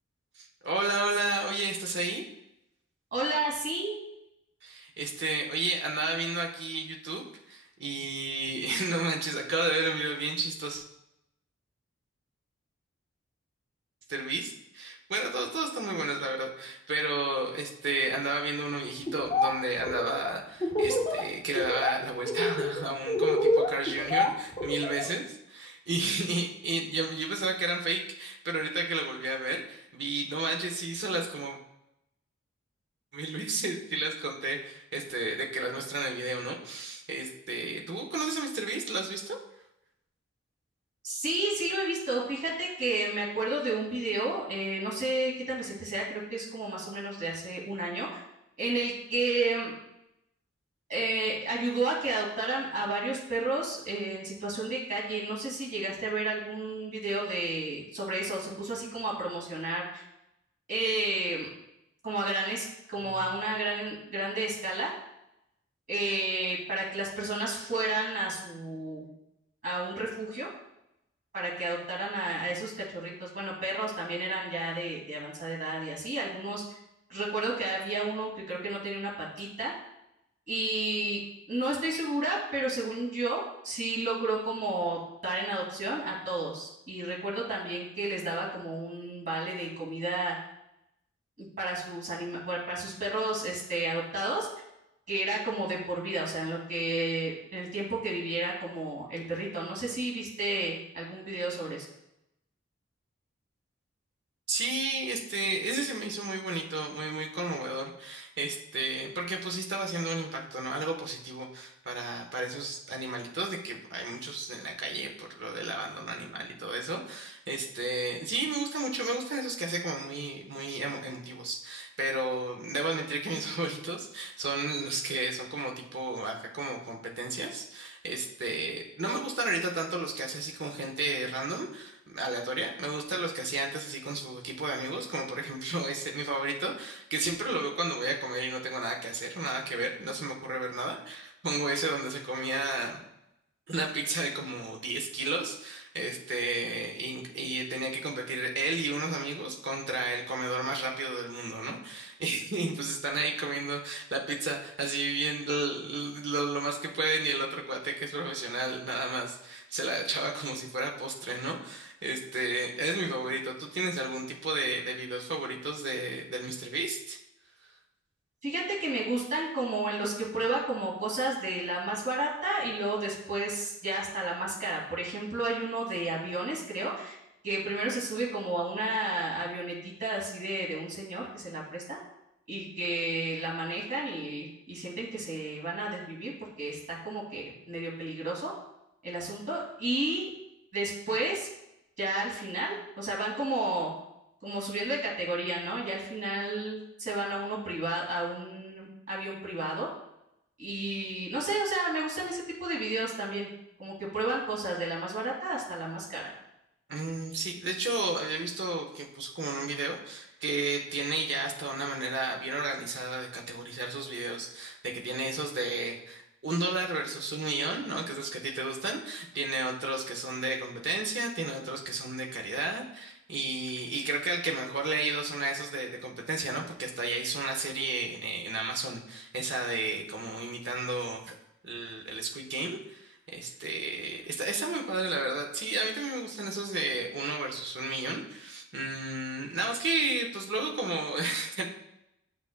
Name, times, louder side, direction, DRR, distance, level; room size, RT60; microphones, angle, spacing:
voice 1, 0.4-2.2 4.6-10.8 14.1-31.6 33.1-39.4 63.0-63.3 104.5-143.0 143.7-167.2 206.9-231.3 231.6-241.7, right 2 dB, 60° right, 2 dB, 1.0 m, -33 dB
voice 2, 3.1-4.0 41.0-48.2 48.6-49.7 50.9-60.0 60.7-61.5 62.0-64.9 65.9-69.1 69.6-70.5 71.3-76.6 77.1-79.7 80.5-81.2 81.5-90.4 91.4-94.5 95.1-101.8 168.4-177.2 177.4-182.0 182.5-186.3 186.6-188.5 189.0-190.3 190.7-191.5 192.0-193.9 194.4-199.9 200.6-203.5 203.8-206.3, right 2 dB, 40° right, -2 dB, 2.4 m, -32 dB
Laughter, 19.1-19.5 19.8-21.2 21.5-21.9 22.2-25.1, left 2 dB, 30° left, 0.9 m, -27 dB
10.5 x 6.0 x 2.2 m, 0.82 s
head